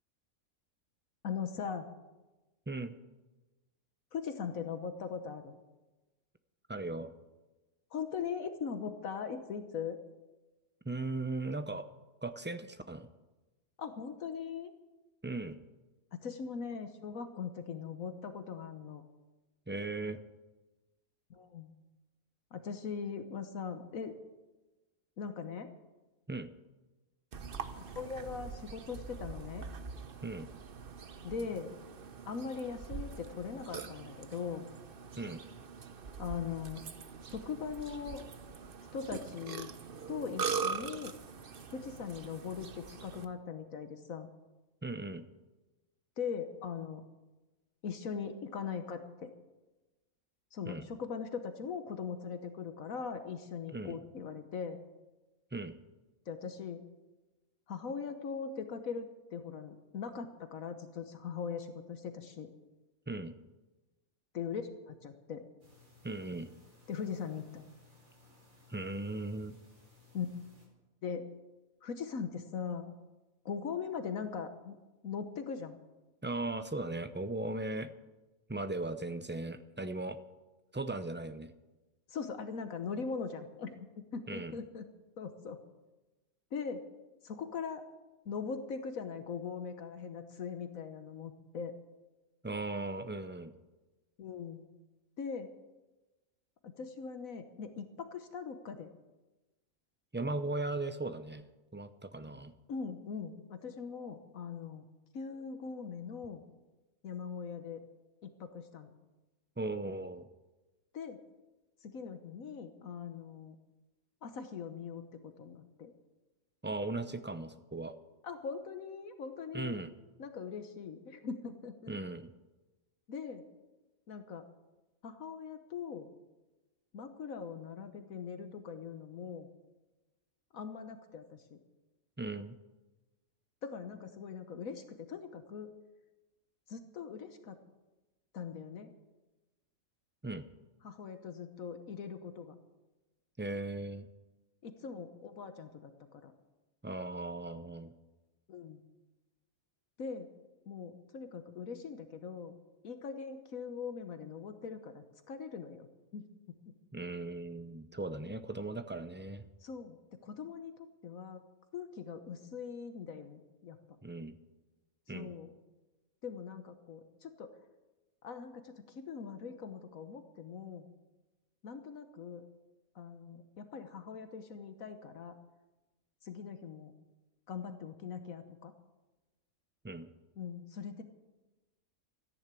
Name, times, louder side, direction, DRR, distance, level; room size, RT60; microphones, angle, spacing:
voice 1, 1.2-1.9 4.1-5.5 7.9-10.0 13.8-14.7 16.1-19.0 21.3-21.7 22.5-24.2 25.2-25.7 27.7-29.7 31.2-31.7 32.2-34.7 36.2-36.8 37.3-38.2 38.9-39.7 40.1-41.2 41.7-44.3 46.2-47.0 47.8-49.3 50.5-54.8 56.3-56.8 57.7-62.5 64.3-65.4 66.9-67.7 70.1-70.3 71.0-71.3 71.8-72.9 73.4-74.8 75.0-75.8 82.1-84.9 85.2-85.6 86.5-86.8 87.2-87.9 88.2-91.7 94.2-94.7 95.2-95.5 96.6-98.9 102.7-104.9 105.1-106.4 107.0-107.8 108.2-108.9 110.9-111.2 111.8-113.6 114.2-115.9 118.2-119.8 120.2-121.9 123.1-123.4 124.1-124.4 125.0-126.1 126.9-129.5 130.5-131.6 133.6-135.7 136.7-137.6 138.3-138.9 140.8-142.5 144.6-146.3 148.5-148.8 150.0-150.3 150.7-152.5 152.8-155.9 156.1-156.2 158.2-158.3 159.6-161.4 161.7-164.0 165.1-165.5 166.2-167.5 168.2-170.9 171.6-172.4 172.9-175.3 176.2-176.9 177.5-178.7 180.4-181.0, left 6 dB, 75° left, 8 dB, 1.4 m, -41 dB
voice 2, 6.7-7.1 10.8-11.9 12.2-13.1 15.2-15.6 19.7-20.2 26.3-26.5 30.2-30.5 35.2-35.4 44.8-45.2 50.7-50.9 53.7-53.9 55.5-55.8 63.1-63.3 66.0-66.5 68.7-69.6 76.2-77.9 78.5-80.2 80.7-81.5 84.3-84.5 92.4-93.5 100.1-101.4 101.7-102.5 109.6-110.3 116.6-117.9 119.5-119.9 121.9-122.3 132.2-132.6 140.2-140.5 143.4-144.1 146.8-147.9 156.9-159.5 164.0-164.3 165.1-165.3 179.8-180.1, right 2 dB, 15° right, 10 dB, 0.4 m, -38 dB
Burping eructation, 27.3-43.3, right 6 dB, 45° right, 1.0 m, -43 dB
sound 1, 65.6-70.7, left 3 dB, 70° right, 4.8 m, -62 dB
14.0 x 10.5 x 8.3 m, 1.1 s
omnidirectional pair, 1.5 m